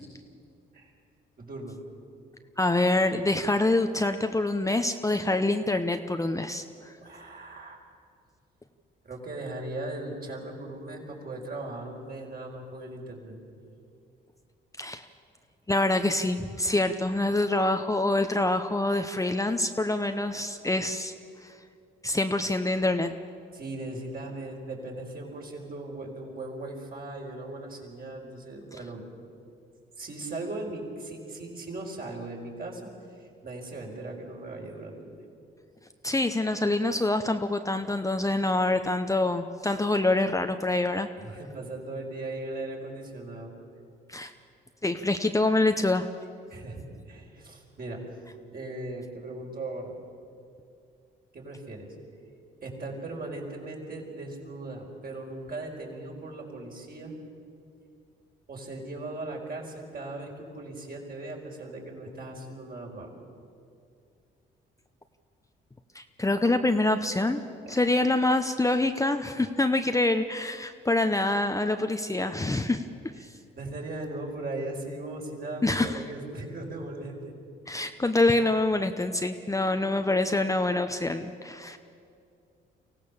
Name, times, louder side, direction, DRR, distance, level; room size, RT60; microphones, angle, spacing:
voice 1, 1.4-1.8 7.0-7.8 9.0-13.4 16.6-16.7 23.5-29.0 30.0-35.1 41.2-43.5 46.5-48.1 48.5-50.0 51.3-51.9 52.6-57.1 58.5-63.1 67.7-67.9 73.2-73.3 73.5-77.4, right 2 dB, 45° right, -1 dB, 4.9 m, -38 dB
voice 2, 2.6-7.0 14.8-15.1 15.7-21.1 21.4-21.6 22.0-23.1 36.0-41.1 44.1-44.3 44.8-46.1 65.9-67.4 67.7-72.8 73.2-73.3 75.6-76.0 77.7-81.8, left 2 dB, 15° left, 7 dB, 0.9 m, -26 dB
24.0 x 16.5 x 7.2 m, 2.5 s
supercardioid pair, 65°, 21 cm